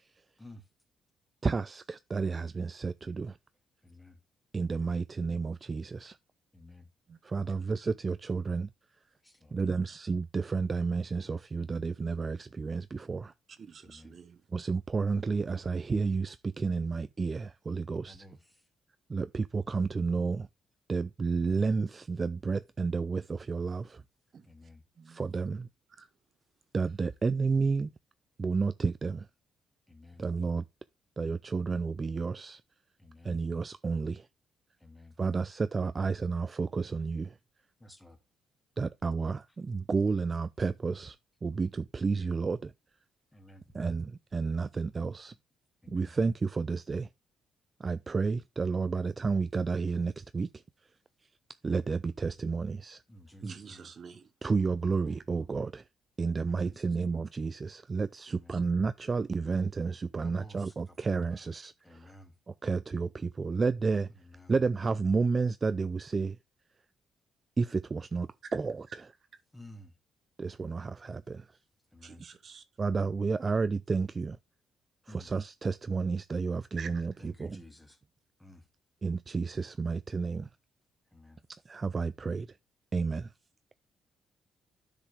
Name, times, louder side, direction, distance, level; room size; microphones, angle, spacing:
voice 1, 1.4-3.4 4.5-6.2 7.2-8.7 9.5-13.3 14.5-18.3 19.1-20.5 20.9-24.0 25.1-25.7 26.7-27.9 28.4-29.3 30.2-30.6 31.2-32.6 33.2-34.3 35.2-37.4 38.8-41.2 41.4-42.7 43.7-45.3 45.9-47.1 47.8-50.6 51.6-53.0 53.4-53.5 54.4-55.8 56.2-62.1 62.5-64.1 64.5-66.4 67.6-68.9 70.4-71.5 72.8-74.4 75.1-77.1 77.4-77.6 79.0-80.5 81.7-82.6 82.9-83.3, right 4 dB, 30° right, 0.3 m, -31 dB
voice 2, 3.8-4.2 6.5-6.9 9.2-9.6 13.8-14.2 18.0-18.6 24.4-24.8 29.9-30.2 33.0-33.4 34.8-35.1 37.8-38.2 43.3-43.8 45.8-46.1 53.1-53.9 56.4-57.2 58.3-58.6 60.2-61.4 61.8-62.3 64.2-64.5 69.5-69.9 71.9-72.3 75.1-75.3 77.2-78.0 78.4-78.6 81.1-81.4, left 1 dB, 10° left, 2.2 m, -53 dB
voice 3, 9.6-10.0 13.5-14.4 24.3-24.5 25.0-25.2 25.9-26.1 53.4-54.3 58.3-58.6 68.4-68.6 72.0-72.6 76.8-77.1, right 6 dB, 50° right, 1.0 m, -48 dB
10.0 x 5.0 x 3.5 m
cardioid pair, 90°, 0 cm